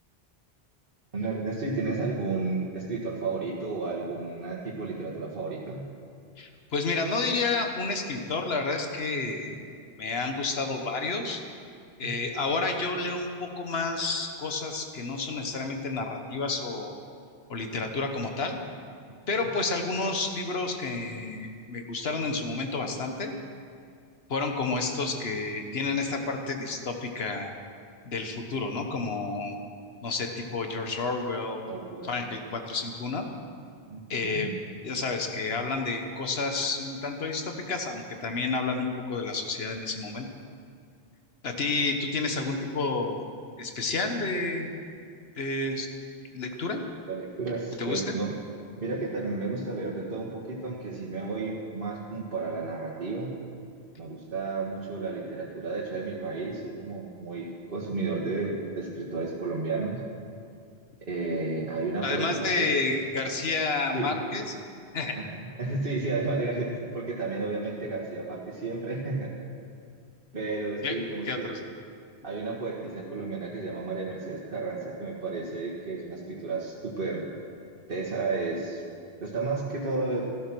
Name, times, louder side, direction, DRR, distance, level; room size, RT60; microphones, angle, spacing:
voice 1, 1.1-5.9 12.0-12.1 31.7-32.3 33.9-34.5 47.1-48.3 48.8-53.3 54.0-60.0 61.0-62.7 63.9-64.1 65.2-69.3 70.3-71.5 72.2-77.2 77.9-78.8 79.2-80.3, right 3 dB, 60° right, -3 dB, 1.8 m, -32 dB
voice 2, 6.4-9.6 10.0-11.4 12.0-16.9 17.5-18.6 19.3-23.3 24.3-27.5 28.0-29.6 30.0-31.6 32.0-33.3 34.1-34.5 34.8-40.3 41.4-43.2 43.6-44.7 45.4-45.9 46.3-46.8 47.8-48.2 62.0-64.4 64.9-65.2 70.8-70.9 71.3-71.6, left 3 dB, 75° left, 4 dB, 1.5 m, -30 dB
14.5 x 12.5 x 6.2 m, 2.3 s
omnidirectional pair, 1.0 m